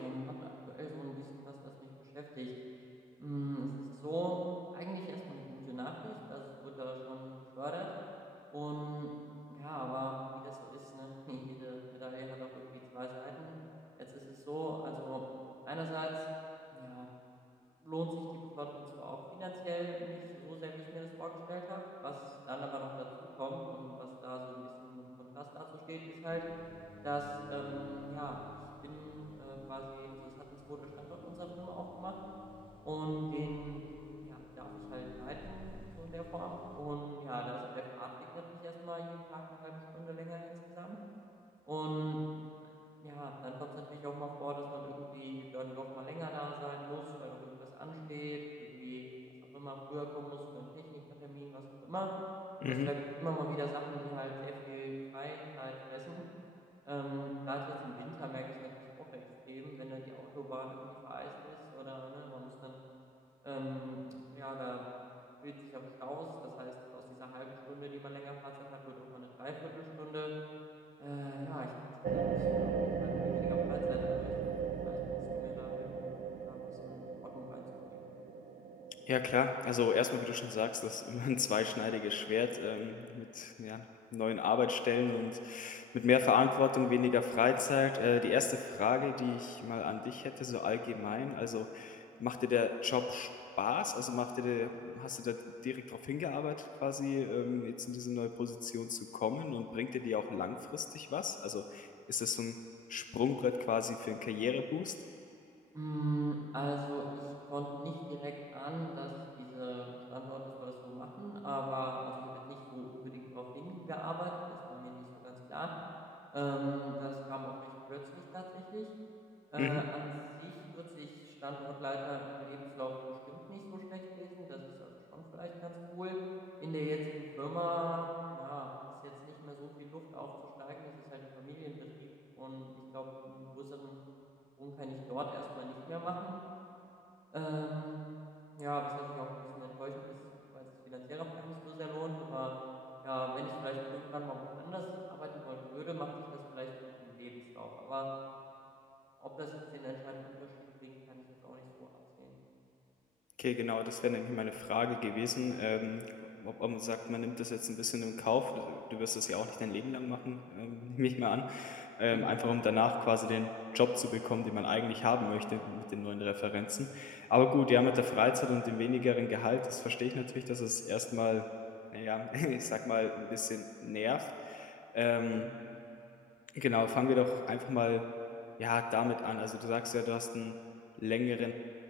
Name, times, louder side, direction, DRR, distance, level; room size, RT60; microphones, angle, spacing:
voice 1, 0.0-2.5 3.2-4.4 4.7-7.9 8.5-9.1 9.5-13.5 14.0-15.2 15.7-16.1 16.7-17.1 17.8-26.4 27.0-28.4 28.8-32.2 32.8-33.8 34.2-41.0 41.7-42.2 43.0-49.0 49.5-52.1 52.7-56.2 56.8-58.7 59.0-62.8 63.4-64.8 65.4-70.3 71.0-74.3 74.8-77.7 105.7-115.7 116.3-118.9 119.5-126.2 126.6-128.7 129.0-130.3 130.6-132.1 132.4-134.0 134.6-136.4 137.3-137.9 138.6-140.1 140.5-142.5 143.0-146.7 147.0-148.1 149.2-151.9 152.2-152.4 162.1-162.2 175.3-175.8, right 1 dB, 20° right, -1 dB, 2.1 m, -42 dB
sound 1, 26.3-36.8, left 3 dB, 35° left, 1.5 m, -53 dB
sound 2, 72.0-80.8 81.3-81.4, right 6 dB, 65° right, 0.6 m, -37 dB
voice 2, 79.1-83.8 84.1-93.3 93.6-102.6 102.9-105.0 119.6-119.8 153.4-171.5 171.9-175.5 176.5-178.1 178.6-180.6 181.0-181.5, left 7 dB, 60° left, 9 dB, 0.5 m, -33 dB
11.5 x 5.4 x 7.1 m, 2.8 s
cardioid pair, 55°, 15 cm